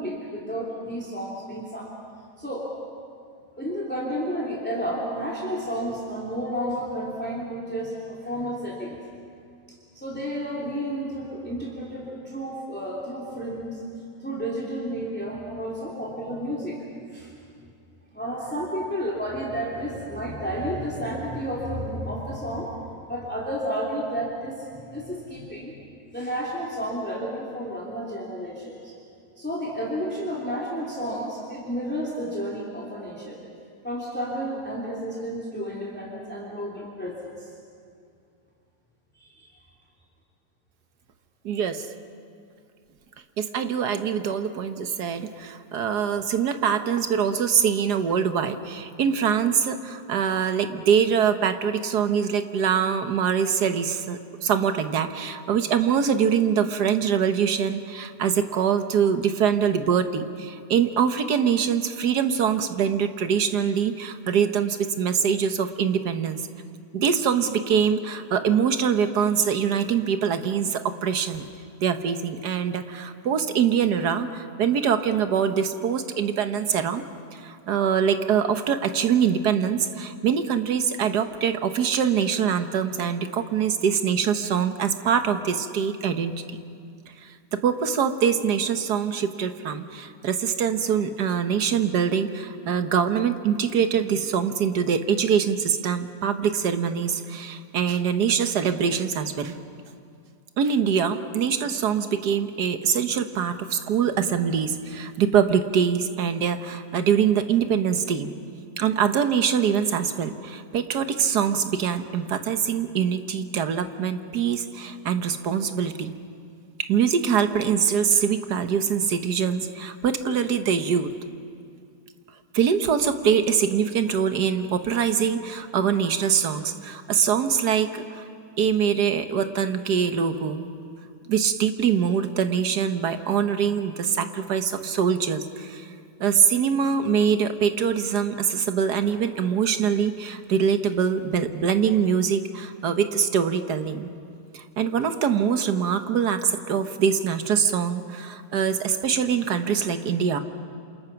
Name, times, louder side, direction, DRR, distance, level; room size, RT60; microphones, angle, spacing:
voice 1, 0.0-1.9 2.4-2.7 3.6-9.0 9.7-13.8 14.2-16.8 17.1-17.3 18.1-22.7 23.0-25.7 26.1-28.9 29.4-33.4 33.8-37.5 39.2-39.5, equal, 5° left, -5 dB, 3.2 m, -31 dB
voice 2, 41.5-41.9 43.4-66.5 66.9-71.5 71.8-77.0 77.3-86.6 87.2-99.6 100.6-108.3 108.8-116.2 116.9-121.1 122.5-128.3 128.6-130.7 131.3-135.9 136.2-144.1 144.5-150.4, right 7 dB, 75° right, 8 dB, 1.7 m, -24 dB
28.0 x 27.5 x 5.9 m, 2.4 s
omnidirectional pair, 1.7 m